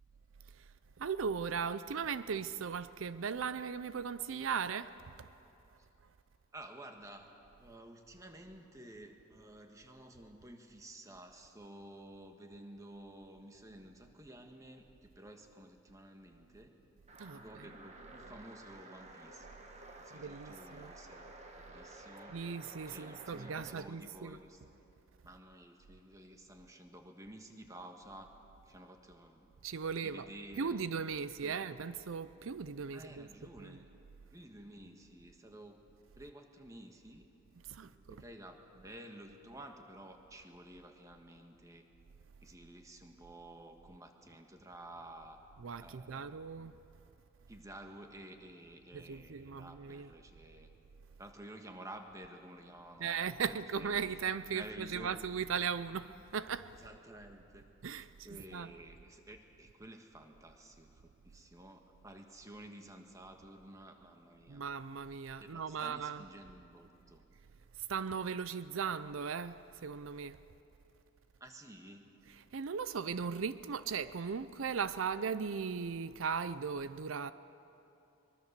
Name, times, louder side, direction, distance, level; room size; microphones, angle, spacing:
voice 1, 1.0-5.3 17.2-17.4 20.1-20.9 22.3-24.4 29.6-30.3 30.6-33.3 33.6-33.8 37.7-37.9 45.6-46.7 48.9-50.1 53.0-56.7 57.8-58.7 64.5-66.2 67.7-70.4 72.5-77.3, right 6 dB, 80° right, 0.5 m, -38 dB
voice 2, 6.5-7.3 7.6-16.7 17.3-19.5 20.0-22.4 22.9-24.6 25.2-28.4 28.7-29.5 30.0-30.8 31.4-31.7 32.9-33.9 34.3-35.8 36.1-37.3 37.8-41.8 42.4-45.4 45.8-46.8 47.5-50.7 51.2-54.2 54.5-55.2 55.5-55.6 56.7-57.7 58.2-64.6 65.4-67.3 71.4-72.2, right 1 dB, 15° right, 1.5 m, -52 dB
sound 1, 17.1-23.8, right 2 dB, 35° right, 1.7 m, -53 dB
23.5 x 22.5 x 6.7 m
head